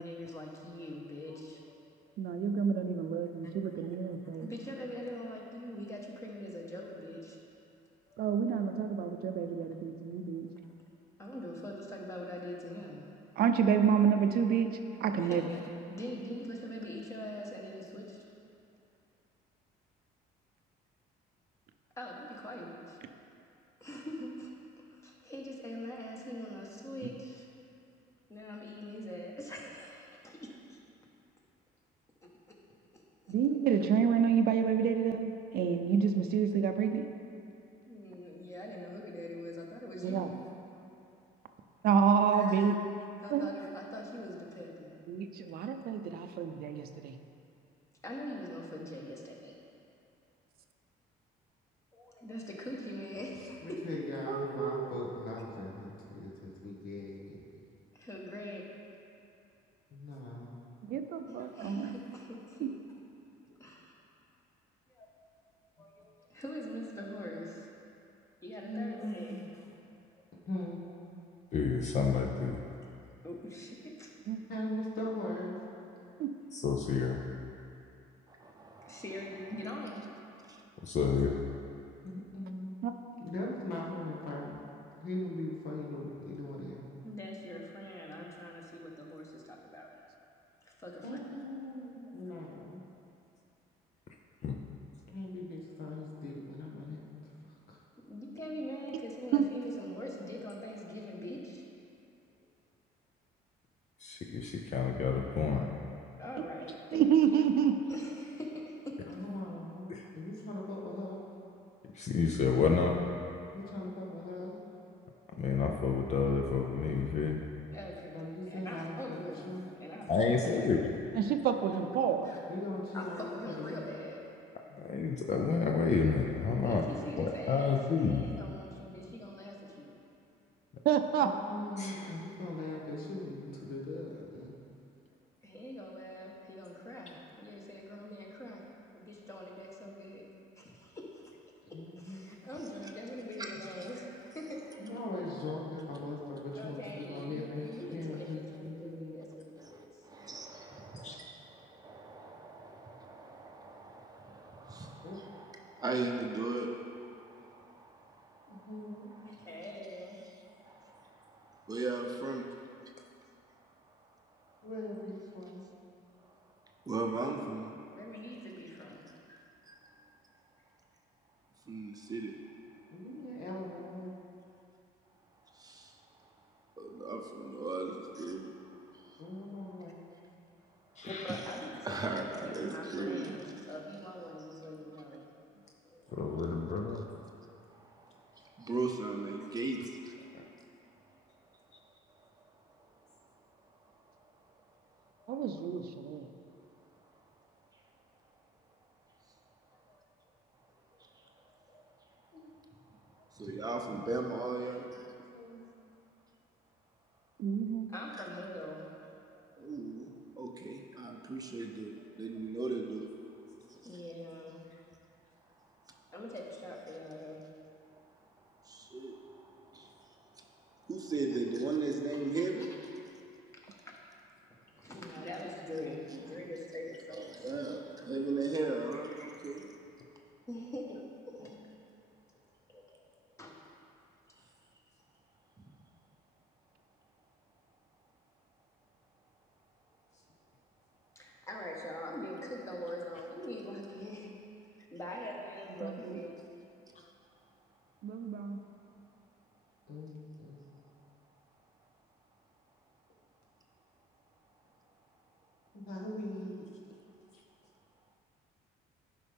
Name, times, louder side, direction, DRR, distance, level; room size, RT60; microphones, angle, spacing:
voice 1, 0.0-1.8 4.4-7.4 8.1-8.3 11.2-13.1 15.2-18.2 22.0-23.0 23.8-24.5 24.8-27.5 28.3-30.8 32.9-33.3 37.9-40.3 40.7-40.8 42.3-42.7 43.2-44.9 48.0-49.5 51.9-53.8 57.9-58.6 61.3-62.7 63.6-64.0 64.9-65.1 65.8-67.7 68.4-69.7 70.1-70.5 72.5-72.6 73.2-74.1 78.9-80.0 87.0-89.9 90.6-91.1 98.1-101.7 106.2-107.0 107.3-107.4 107.9-109.2 117.7-118.2 118.5-120.8 122.2-122.4 122.9-124.2 126.6-129.9 135.4-138.6 138.9-140.3 140.6-141.3 141.7-144.6 146.5-150.0 159.3-160.2 167.9-169.4 181.0-185.3 185.8-186.2 195.2-195.5 199.9-200.1 201.0-201.8 203.2-203.3 204.6-204.8 207.9-208.9 209.3-209.4 213.8-214.7 216.1-217.4 221.3-221.4 222.4-222.5 223.5-224.0 224.7-227.6 229.2-229.3 230.5-231.6 232.7-233.1 233.4-233.6 241.1-244.3 244.7-246.3, left 1 dB, 15° left, -2 dB, 1.3 m, -44 dB
voice 2, 2.2-4.5 8.2-10.5 13.4-14.7 15.0-15.4 33.3-37.1 40.0-40.3 41.8-42.8 43.3-43.5 45.1-47.1 54.3-54.9 60.9-62.0 62.6-62.7 74.3-74.4 76.2-76.3 82.8-82.9 99.3-99.4 106.9-107.7 121.1-122.3 130.8-131.3 195.3-196.3 207.4-207.9 245.8-246.2 248.0-248.6, right 7 dB, 65° right, 7 dB, 0.5 m, -29 dB
voice 3, 53.6-57.6 59.9-60.6 68.6-69.5 70.5-71.0 74.5-75.6 82.0-82.8 83.1-84.6 85.0-86.9 91.0-92.9 95.1-97.8 109.1-111.3 113.5-114.6 118.1-119.7 122.5-123.9 124.7-125.1 131.2-134.6 141.7-142.3 144.8-147.7 147.9-149.2 155.0-155.2 158.5-159.4 164.6-165.7 172.9-174.2 179.2-180.1 202.3-202.5 205.3-205.7 249.9-250.7 255.7-256.7, left 1 dB, 60° left, -2 dB, 1.5 m, -41 dB
voice 4, 71.5-72.6 76.5-77.2 80.8-81.3 94.4-94.6 104.0-105.6 109.9-110.0 111.9-113.0 115.4-117.4 120.1-120.9 124.8-126.8 127.2-128.3 131.8-132.1 151.0-151.2 181.0-181.4 186.1-187.0, left 5 dB, 45° left, 2 dB, 0.6 m, -30 dB
voice 5, 78.3-79.0 80.4-80.6 143.4-143.5 149.6-159.5 160.6-162.5 164.0-164.1 164.5-164.6 166.9-167.7 169.7-169.8 171.7-172.4 175.4-176.3 176.8-178.5 178.9-179.2 180.9-181.0 181.8-183.6 187.7-190.1 197.7-197.8 201.0-201.1 203.3-205.1 209.6-210.1 210.4-213.1 213.7-214.0 218.6-222.7 225.2-225.3 226.1-226.2 227.1-229.7 250.7-250.8, right 3 dB, 20° right, 2 dB, 0.7 m, -39 dB
11.0 x 5.4 x 3.5 m, 2.7 s
cardioid pair, 110°, 17 cm